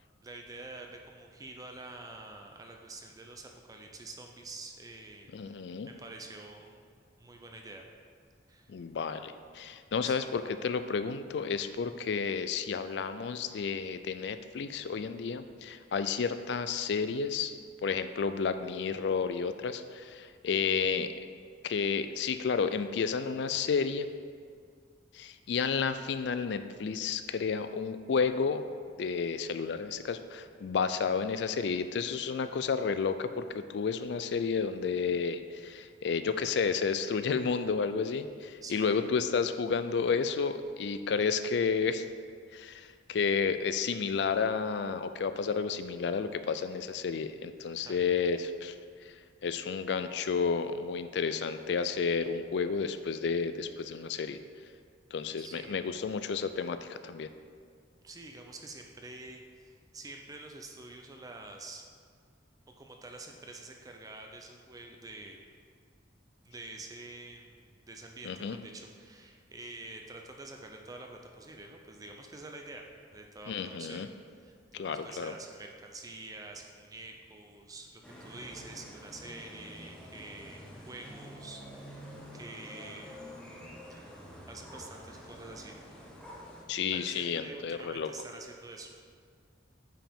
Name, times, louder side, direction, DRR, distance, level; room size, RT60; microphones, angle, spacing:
voice 1, 0.2-5.3 5.9-6.8 7.2-7.8 8.5-8.7 10.0-10.3 38.6-39.0 47.8-47.9 55.4-55.8 58.0-61.8 62.8-65.4 66.4-82.0 82.3-83.2 83.9-84.1 84.5-85.9 86.9-88.9, right 2 dB, 20° right, 2 dB, 0.4 m, -47 dB
voice 2, 5.3-5.9 8.7-17.6 17.8-21.1 21.6-24.1 25.1-28.6 29.0-42.1 42.5-48.8 49.1-49.2 49.4-54.4 55.1-57.3 68.2-68.6 73.5-74.1 74.7-75.3 86.7-88.1, left 5 dB, 65° left, 10 dB, 0.4 m, -31 dB
sound 1, 78.0-86.6, equal, 5° left, 0.9 m, -48 dB
8.8 x 4.9 x 3.6 m, 2.1 s
head